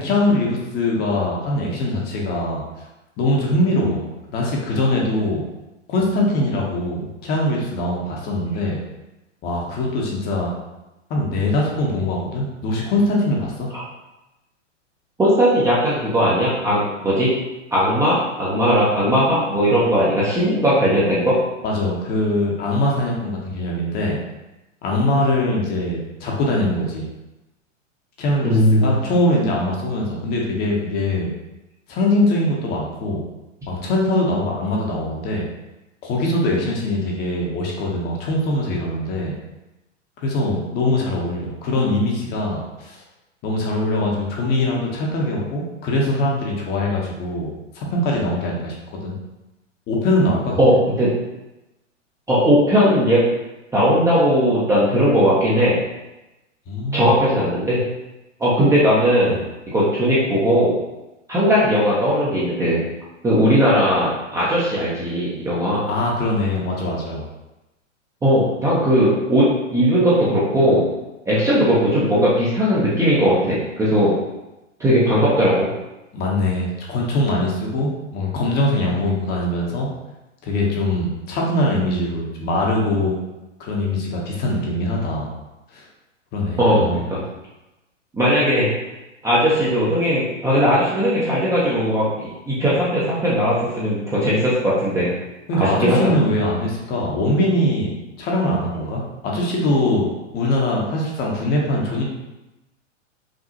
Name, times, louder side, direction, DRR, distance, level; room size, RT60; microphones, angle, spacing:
voice 1, 0.0-2.6 3.2-4.1 4.3-5.4 5.9-8.8 9.4-10.5 11.1-13.7 21.6-24.2 24.8-27.1 28.2-31.3 31.9-33.2 33.7-35.5 36.0-39.4 40.2-43.0 43.4-48.7 49.0-49.1 49.9-50.6 56.7-57.1 59.2-59.4 65.9-67.3 76.1-79.9 80.4-83.2 83.6-85.3 85.7-85.9 86.3-87.0 95.5-100.1 100.3-102.0, left 1 dB, 25° left, -2 dB, 0.8 m, -22 dB
voice 2, 15.2-17.3 17.7-21.4 28.4-29.0 50.6-51.1 52.3-53.2 53.7-55.8 56.9-57.8 58.4-59.3 59.7-60.8 61.3-62.8 63.2-65.9 68.2-70.9 71.3-74.1 74.8-75.7 86.6-87.2 88.1-88.7 89.2-95.1 95.6-96.1, equal, 10° right, -8 dB, 0.6 m, -18 dB
5.0 x 2.7 x 2.8 m, 1.0 s
hypercardioid pair, 115°, 38 cm